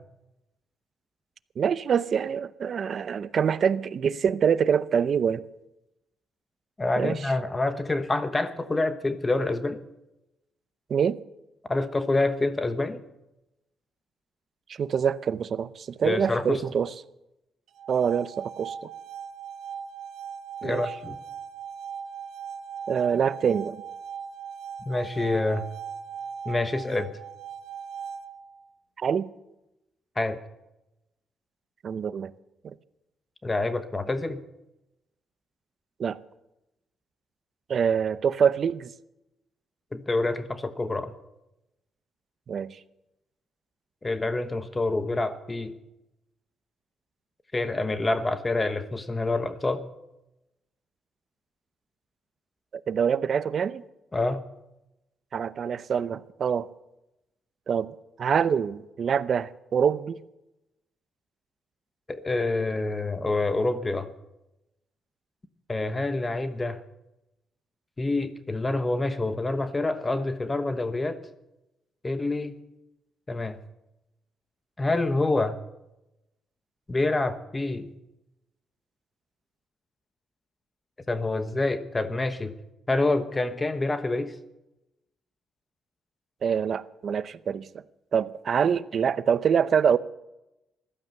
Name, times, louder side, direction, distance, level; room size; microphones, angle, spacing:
voice 1, 1.6-5.4 7.0-7.1 10.9-11.2 14.8-16.9 17.9-18.7 20.6-20.8 22.9-23.8 29.0-29.3 31.8-32.3 36.0-36.2 37.7-38.9 42.5-42.8 52.9-53.8 55.3-56.7 57.7-57.9 58.2-60.2 86.4-87.7 88.1-90.0, right 7 dB, 55° right, 0.6 m, -25 dB
voice 2, 6.8-9.8 11.7-13.0 16.0-16.6 20.6-21.2 24.9-25.6 26.4-27.1 30.2-30.4 33.4-34.4 39.9-41.1 44.0-45.8 47.5-49.9 54.1-54.4 62.1-64.1 65.7-66.8 68.0-71.2 72.0-72.6 73.3-73.6 74.8-75.6 76.9-77.9 81.1-82.6 82.9-84.4, left 2 dB, 20° left, 1.1 m, -27 dB
sound 1, 17.7-28.7, right 7 dB, 75° right, 1.0 m, -39 dB
15.5 x 12.0 x 6.6 m
cardioid pair, 90°, 0 cm